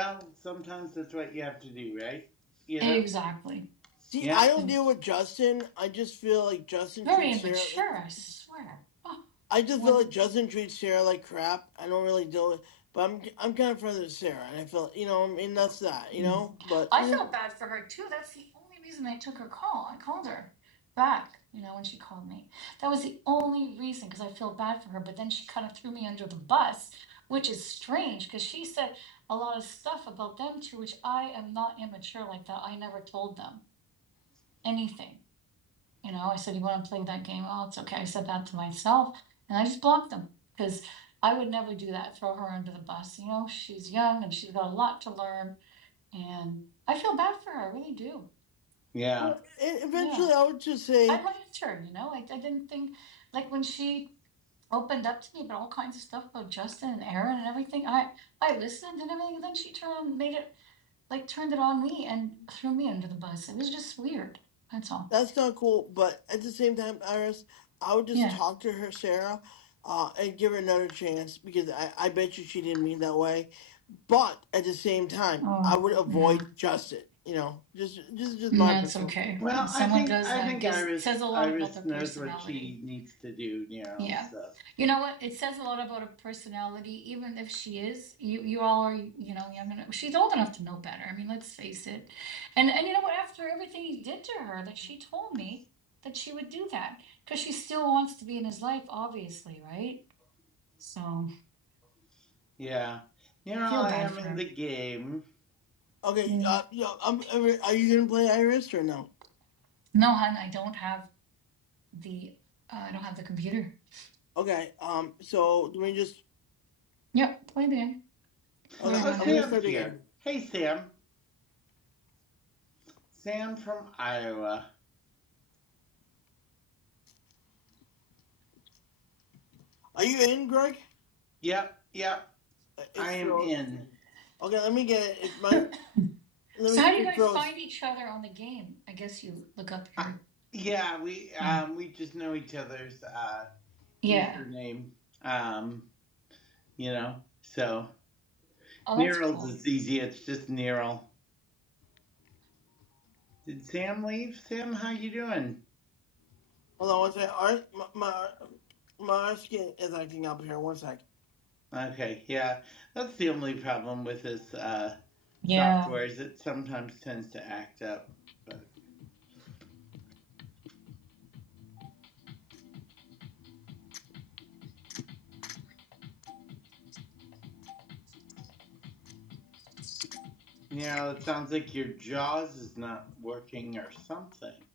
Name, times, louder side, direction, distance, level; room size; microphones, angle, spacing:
voice 1, 0.0-2.2 2.7-3.0 4.2-4.5 48.9-49.4 79.4-81.0 81.3-84.5 102.6-103.0 103.5-105.2 118.7-119.9 120.2-120.9 123.2-124.7 131.4-132.3 132.9-133.8 140.0-140.1 140.5-143.5 144.1-144.9 145.2-145.8 146.8-147.2 147.4-147.9 148.6-151.0 153.5-155.6 161.7-165.0 165.6-168.0 168.5-168.6 180.7-184.6, equal, ahead, 3.6 m, -34 dB
voice 2, 2.8-3.6 4.6-4.8 7.0-8.8 9.0-9.2 9.8-10.1 16.2-20.5 21.0-21.2 21.5-33.6 34.6-35.2 36.0-39.1 39.5-40.2 40.6-45.5 46.1-46.6 46.9-48.2 49.9-50.3 51.1-54.0 54.7-60.4 61.1-64.3 64.7-65.1 68.1-68.3 75.4-75.7 76.1-76.4 78.5-81.7 81.9-82.7 84.0-84.3 84.8-95.6 96.0-100.0 100.8-101.4 103.7-104.4 106.2-106.5 109.9-111.0 111.9-112.3 112.7-114.1 117.1-117.9 118.8-119.3 134.1-134.3 135.2-136.1 136.7-140.1 141.4-141.6 144.0-144.4 148.9-149.1 149.3-149.5 165.4-166.0, right 7 dB, 70° right, 2.4 m, -31 dB
voice 3, 4.1-7.1 7.4-7.8 9.5-12.6 12.9-17.2 49.2-51.2 65.1-67.4 67.8-69.5 69.8-73.7 74.1-78.8 106.0-109.1 114.4-116.1 118.8-119.9 129.9-130.8 132.8-133.5 134.4-135.6 136.6-136.8 137.2-137.4 156.8-158.3 159.0-161.0 171.8-171.9 174.9-175.0 175.4-175.6 176.3-176.4 176.9-177.0 177.7-177.8 179.8-180.3 180.8-180.9, left 11 dB, 60° left, 0.6 m, -28 dB
16.5 x 9.9 x 2.3 m
cardioid pair, 100°, 38 cm